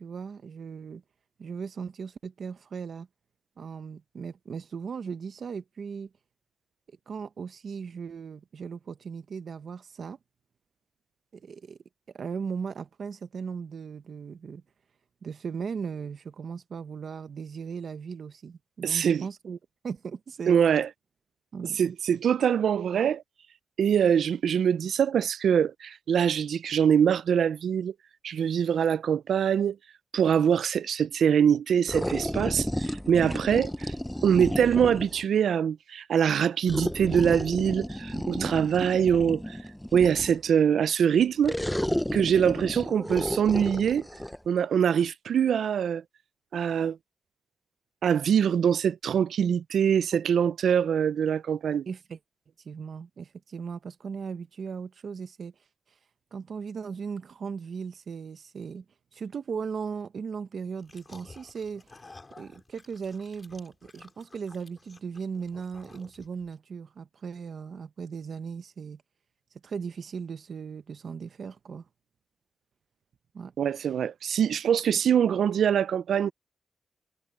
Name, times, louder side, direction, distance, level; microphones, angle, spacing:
voice 1, 0.0-1.0 1.4-3.1 3.6-6.1 7.1-10.2 11.3-11.8 12.1-14.6 15.2-19.6 19.8-20.6 21.5-21.8 38.1-38.5 51.9-52.2 52.6-55.5 56.3-58.8 59.1-61.9 62.4-69.0 69.6-71.9 73.3-73.5, right 6 dB, 60° right, 1.0 m, -37 dB
voice 2, 18.8-19.2 20.5-20.9 21.8-23.2 23.8-27.9 28.2-29.8 30.1-33.9 34.2-39.6 39.9-41.6 42.1-44.1 44.5-46.0 46.5-47.0 48.0-51.9 73.6-76.3, right 8 dB, 85° right, 0.4 m, -24 dB
sound 1, 31.9-35.2 36.7-40.5 41.4-44.4, equal, 5° left, 0.5 m, -32 dB
sound 2, 60.8-66.5, left 3 dB, 25° left, 2.8 m, -52 dB
wide cardioid pair, 150°, 0 cm